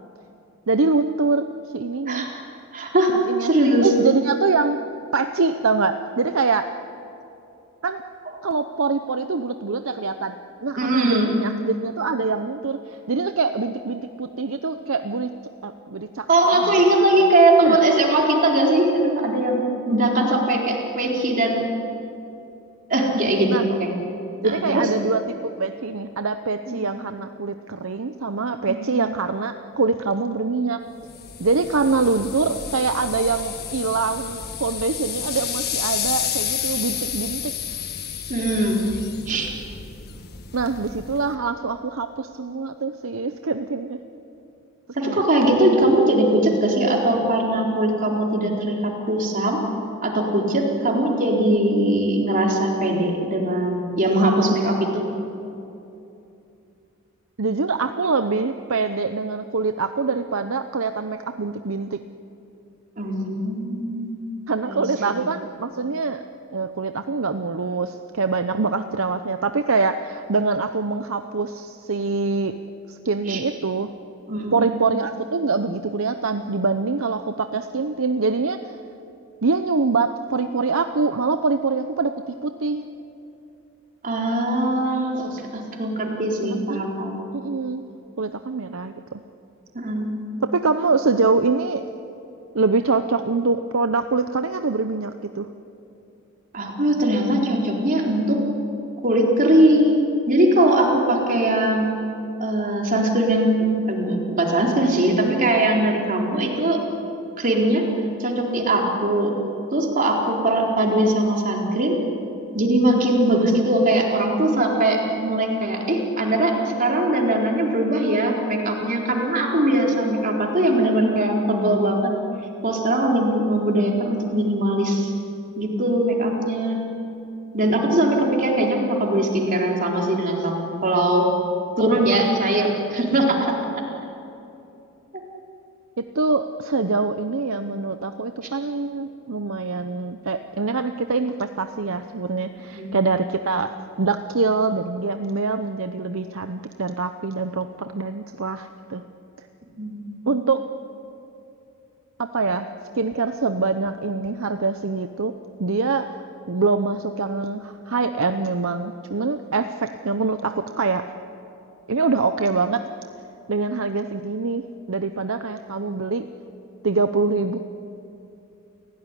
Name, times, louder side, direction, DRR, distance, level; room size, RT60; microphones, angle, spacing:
voice 1, 0.7-1.5 1.7-2.3 3.1-3.5 3.8-4.8 5.1-6.7 7.8-8.0 8.4-10.4 10.6-15.3 15.6-16.3 16.6-16.8 17.2-17.3 17.6-17.9 23.5-23.6 24.4-30.8 31.4-37.5 38.2-38.3 40.5-44.0 45.0-45.2 45.7-45.8 57.4-62.0 64.5-66.2 66.5-72.6 72.9-73.9 74.5-78.8 79.4-82.8 86.4-87.8 88.2-89.2 90.4-91.8 92.5-95.5 136.0-143.7 144.0-149.0 150.3-150.6 152.2-152.7 152.9-155.3 155.6-156.1 156.5-161.0 161.9-162.8 163.5-164.6 164.9-166.3 166.8-167.6, right 4 dB, 65° right, 8 dB, 0.8 m, -24 dB
voice 2, 2.7-3.1 3.4-3.9 10.8-11.3 16.3-21.6 22.9-23.9 24.4-24.8 26.7-26.8 28.7-28.8 38.3-38.8 39.3-39.5 45.0-49.6 50.0-55.1 63.0-64.3 64.6-65.2 73.3-73.4 74.3-74.6 84.0-87.2 89.7-90.2 96.5-98.4 99.0-101.9 102.4-106.8 107.4-107.8 108.2-109.3 109.7-112.0 112.5-122.1 122.6-125.1 125.6-126.8 127.5-131.3 131.8-133.5 142.7-143.0 149.8-150.0, right 1 dB, 40° right, 0 dB, 4.2 m, -20 dB
sound 1, 31.1-41.3, left 9 dB, 45° left, 1.6 m, -31 dB
28.5 x 17.0 x 9.9 m, 2.8 s
head